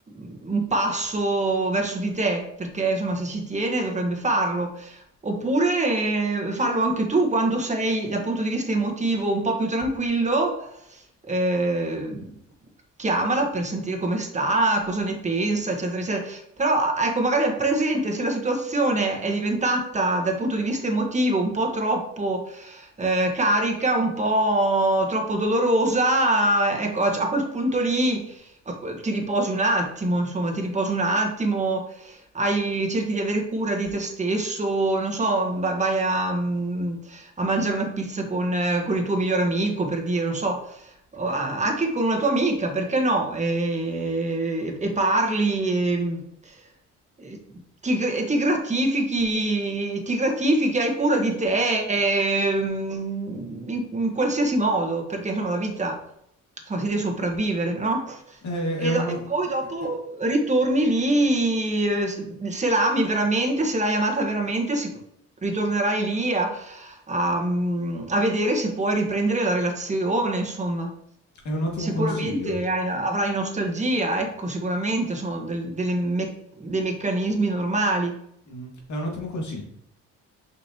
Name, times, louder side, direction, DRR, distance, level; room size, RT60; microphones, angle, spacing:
voice 1, 0.1-11.0 11.3-12.3 13.0-46.6 47.2-47.4 47.8-56.0 56.7-58.4 58.8-59.0 59.3-65.0 65.4-70.9 71.8-76.3 76.6-78.2, right 2 dB, 25° right, 2 dB, 1.5 m, -24 dB
voice 2, 58.4-59.2 71.4-72.6 78.5-79.6, equal, 70° left, -1 dB, 2.2 m, -29 dB
6.3 x 5.2 x 3.0 m, 0.73 s
cardioid pair, 90°, 30 cm